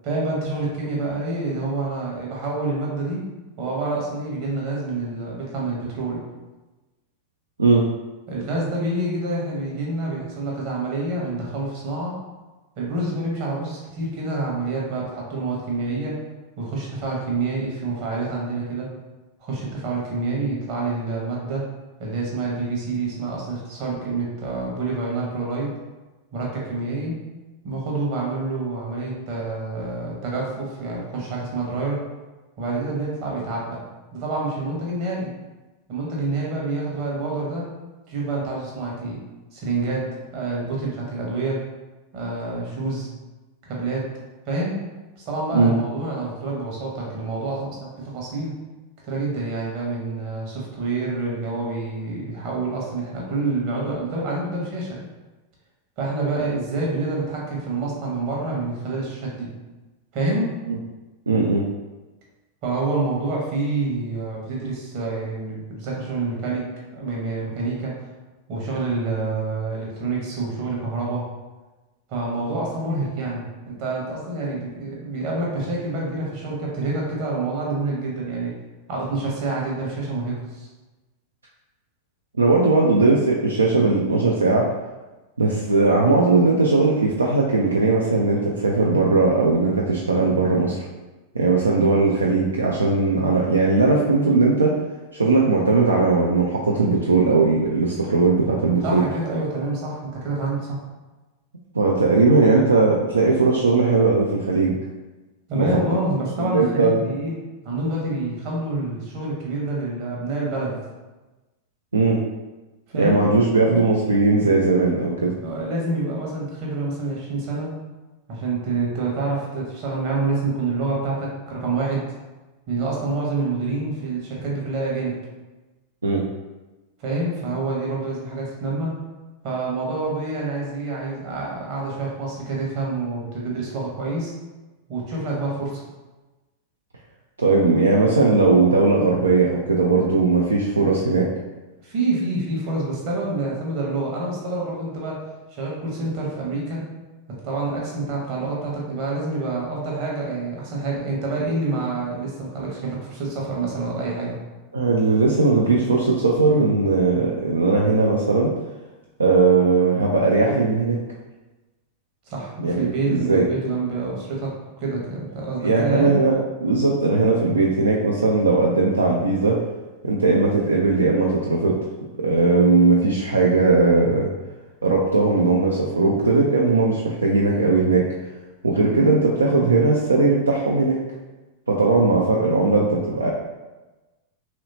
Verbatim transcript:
فاهم بقى انت شغل الكيمياء بقى ايه اللي هو انا بحول الماده دي. هو عباره اصلا ايه، بيجي لنا غاز من ال... بيطلع من البترول. امم. الغاز ده بيجي كده، احنا بيجي لنا بيحصل لنا كذا عمليه بندخله في صناعه. البروسيس ده بيمشي على بروسيس كتير كده، عمليات بقى بتحط له مواد كيميائيه، ويخش تفاعل كيميائي في مفاعلات عندنا كده. يخش التفاعل الكيميائي يطلع لي الماده اللي هي اسمها البي في سي. دي اسمها اصلا اختصار لكلمه بولي فاينال كلورايد، مركب كيميائي. باخده بعمل له عمليه آه، تجفف، يعني بخش حاجه اسمها دراير، وبعد كده بيطلع بيتعبى. ده طبعا مش المنتج النهائي. المنتج النهائي بقى بياخد بقى البودر ده. تشوف بقى انت عاوز صناعة ايه، سرنجات، آه البوتل بتاعت الأدوية، آه شوز، كابلات. فاهم؟ بس طبعا بقى امم. الموضوع انا قلت لك ببساطة، لكن الموضوع اصلا فيه تفاصيل كتيرة جدا. يعني بقى من آه سوفت وير اللي هو بي- بيحول اصلا، احنا كل اللي بنقعد قدام قاعدين قدام شاشة. فاحنا بقى ازاي بنقدر نتحكم في المصنع من بره من خلال الشاشات دي. فاهم؟ امم. فهو الموضوع فيه آه، بتدرس آه، يعني بتذاكر شغل الميكانيك مي- ميكانيكا، وشغل الالكترونيكس، وشغل الكهرباء. فالموضوع اصلا مرهق. يعني انت انت اصلا يعني بت- بيقابلك مشاكل بقى كبيره في الشغل كده بترهقك كده. الموضوع ده مرهق جدا يعني، على اتناشر ساعه دي قدام شاشه مرهقه. انا برضو برضو درست الشاشه بال اتناشر ساعه، بس على ما اظن ان انت شغلك يفتح لك امكانيه مثلا ان انت تسافر بره او ان انت تشتغل بره مصر، يعني مثلا دول الخليج. عشان على يعني اللي انا فهمته ان انت شغلك معتمد على محطات البترول او ال- الاستخراجات بتاعه صح البترول. كده، ايوه تمام، صح انت كده فهمت صح. فتقريبا يعني انت تلاقي فرص شغل حلوه قوي في الخليج. ما تمام اه، بس فكرتش ان طبعا الخليج انت. ايه، عندهم دلوقتي بيخلوا الشغل الكبير ده لابناء البلد. مم. يعني ما فاهم؟ عادوش بياخدوا مصريين زي زمان او كده. لازم يبقى مثلا خبره مثلا عشرين سنه عشان ت- ت- تعرف ت- تشتغل معاهم. لازم يكون اللغه بتاعتك رقم واحد، لان اصلا معظم المديرين في الشركات دي كلها اجانب. مم. فاهم؟ فهو دي برضه لازم حاجه تتنمى. فالموضوع برضه ايه يعني، عايز ايه، عايز قع- قاعده شويه في مصر كده تفهم وتدرس لغه كويس، وتشوف لك بقى فرصه. طيب يعني مثلا لو دولة غربية او كده برضو ما فيش فرص هناك؟ في في في فرص، بس طبعا بيعتمد على اللغه. انا مستغرب برضه، انت بقى شغال كول سنتر في امريكا، فانت طبعا الاكسنت بتاع بتاع اللغه بتاعتك يبقى لازم يبقى افضل حاجه، يعني احسن حاجه. انت بقى ايه اللي مع لسه مخلكش جايب لك فرصه سفر مثلا ولا اي حاجه؟ اللي لسه ما جابليش فرصة سفر ان ان انا هنا مثلا أه هبقى اريح لي من هناك. صح، في يعني البيت جنب ازاي؟ البيت وجنب اسرتك وكده كده، انت قصدك كده يعني انا يعني. هنا بالظبط، انا هنا في البيت. هناك مثلا لو قدمت على الفيزا انت يا اما تتقبل يا اما تترفض. أم، مفيش حاجة ربطهم ان هم يسافروك. ده غير كده ان هم مش محتاجينك قوي هناك. وغير كده انت بتاخد هنا السالري بتاعهم هناك. فطبعا مع فرق العملة انت بتبقى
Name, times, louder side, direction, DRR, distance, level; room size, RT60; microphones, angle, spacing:
voice 1, 0.0-3.3 3.6-6.2 8.3-12.2 12.8-16.2 16.6-18.9 19.4-21.7 22.0-25.7 26.3-27.2 27.6-32.0 32.6-33.8 34.1-35.3 35.9-37.7 38.1-39.2 39.5-41.6 42.1-43.1 43.6-44.1 44.5-44.8 45.2-48.5 49.1-55.0 56.0-59.5 60.1-60.6 62.6-66.7 66.9-67.9 68.5-71.3 72.1-78.6 78.9-80.7 98.8-100.8 105.5-107.3 107.6-110.8 112.9-113.2 115.4-117.7 118.3-122.0 122.7-125.2 127.0-128.9 129.4-134.3 134.9-135.8 141.8-145.2 145.5-146.8 147.3-154.4 162.3-166.1, right 3 dB, 45° right, -3 dB, 1.0 m, -27 dB
voice 2, 61.3-61.7 82.4-84.7 85.4-90.8 91.3-94.7 95.1-99.0 101.7-104.8 105.5-105.7 106.4-107.0 111.9-112.2 113.0-115.4 126.0-126.2 137.4-141.3 154.7-158.5 159.2-161.0 162.6-163.5 165.6-169.6 170.0-171.8 172.2-174.3 174.8-178.1 178.6-181.0 181.7-183.3, right 3 dB, 75° right, -2 dB, 0.3 m, -18 dB
3.0 x 2.8 x 2.7 m, 1.1 s
figure-of-eight pair, 90°, 0 cm